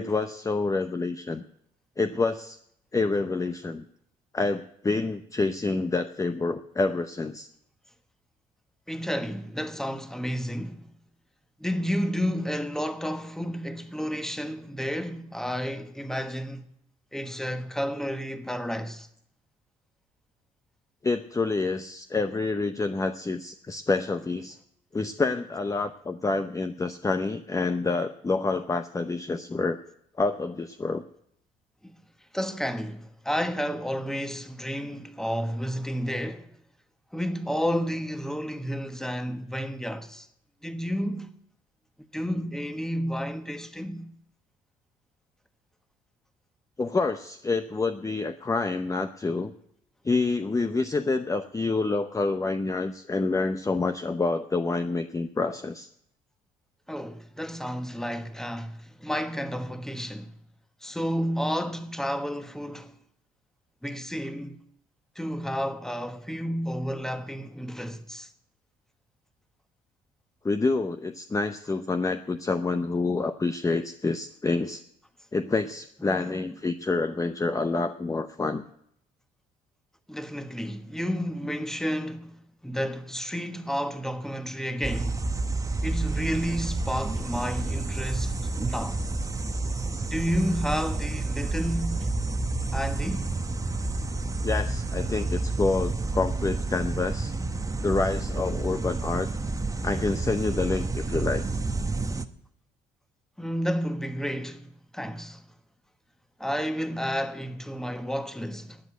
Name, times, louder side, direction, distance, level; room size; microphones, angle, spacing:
voice 1, 0.0-1.4 2.0-2.6 2.9-3.8 4.3-7.5 21.0-24.6 24.9-29.8 30.2-31.0 46.8-49.5 50.0-55.9 70.4-74.8 75.3-78.6 94.4-97.3 97.8-99.3 99.8-101.4, left 3 dB, 20° left, 0.7 m, -27 dB
voice 2, 8.9-10.8 11.6-16.7 17.1-19.1 31.8-32.0 32.3-36.5 37.1-40.3 40.6-41.3 42.1-44.1 56.9-60.3 60.8-62.9 63.8-64.6 65.1-68.3 76.0-76.4 80.1-82.3 82.6-85.3 85.8-89.0 90.1-92.1 92.7-93.3 103.4-105.4 106.4-108.8, equal, 5° left, 1.3 m, -31 dB
sound 1, 84.8-102.3, right 3 dB, 20° right, 0.9 m, -29 dB
12.5 x 8.2 x 8.3 m
supercardioid pair, 65°, 17 cm